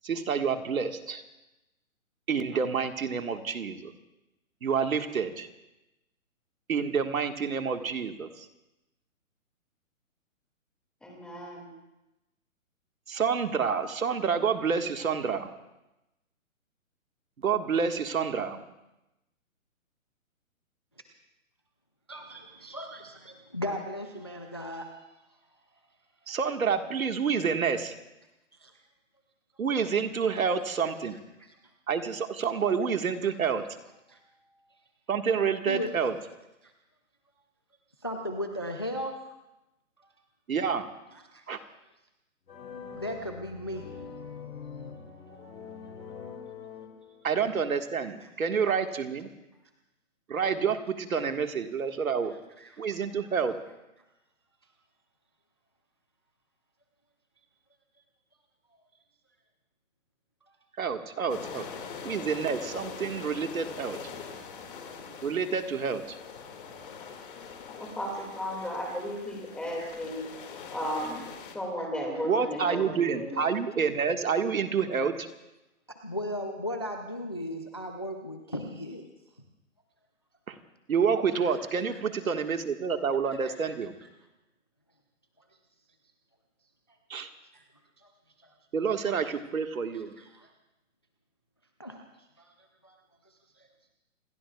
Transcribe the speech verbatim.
Sister, you are blessed in the mighty name of Jesus. You are lifted in the mighty name of Jesus. Amen. Sandra, Sandra, God bless you, Sandra. God bless you, Sandra. God bless you, man of God. Sandra, please, who is a nurse? Who is into health something? I see somebody who is into health. Something related health. Something with their health? Yeah. That could be me. I don't understand. Can you write to me? Write, just put it on a message. So that who is into health? Health, health, health. Who is a nurse? Something related health. Related to health. Apostle Sandra, I believe he's asking um, someone that works. What are you doing? Are you a nurse? Are you into health? Well, what I do is I work with kids. You work with what? Can you put it on a message so that I will understand you? The Lord said I should pray for you.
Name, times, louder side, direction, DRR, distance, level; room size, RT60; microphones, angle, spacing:
voice 1, 0.0-1.2 2.3-3.9 4.6-5.5 6.7-8.5 13.1-15.5 17.4-18.6 26.3-27.9 29.6-31.2 31.9-33.6 35.1-36.1 40.5-40.9 41.5-41.6 47.2-49.3 50.3-52.3 52.8-53.5 60.8-61.7 62.0-64.0 65.2-66.2 72.2-75.3 80.5-80.6 80.9-83.9 87.1-87.3 88.7-90.1, right 6 dB, 75° right, 6 dB, 1.7 m, -28 dB
voice 2, 11.0-11.6 67.8-70.2 70.7-71.2 71.5-73.3, equal, ahead, -2 dB, 2.1 m, -34 dB
voice 3, 22.1-25.1 28.6-28.7 31.4-31.5 33.2-33.3 34.1-34.2 35.7-35.9 36.6-36.7 38.0-39.1 41.1-41.7 42.9-44.0 44.3-44.4 48.2-48.3 52.6-52.8 61.5-61.9 63.1-63.2 68.2-68.3 68.6-69.3 69.8-70.4 70.9-71.3 71.8-72.3 72.7-72.8 75.9-79.0 81.4-81.6 81.9-82.0 83.3-83.7 87.5-87.6 88.0-88.1 88.4-88.5 89.1-89.3 89.9-90.5 91.8-92.5 92.8-93.0 93.3-93.7, equal, 20° left, 5 dB, 0.5 m, -38 dB
sound 1, 42.5-47.4, left 6 dB, 75° left, 2.8 m, -44 dB
sound 2, 61.3-71.5, left 6 dB, 40° left, 2.2 m, -43 dB
27.0 x 21.5 x 2.4 m, 0.94 s
hypercardioid pair, 170°, 41 cm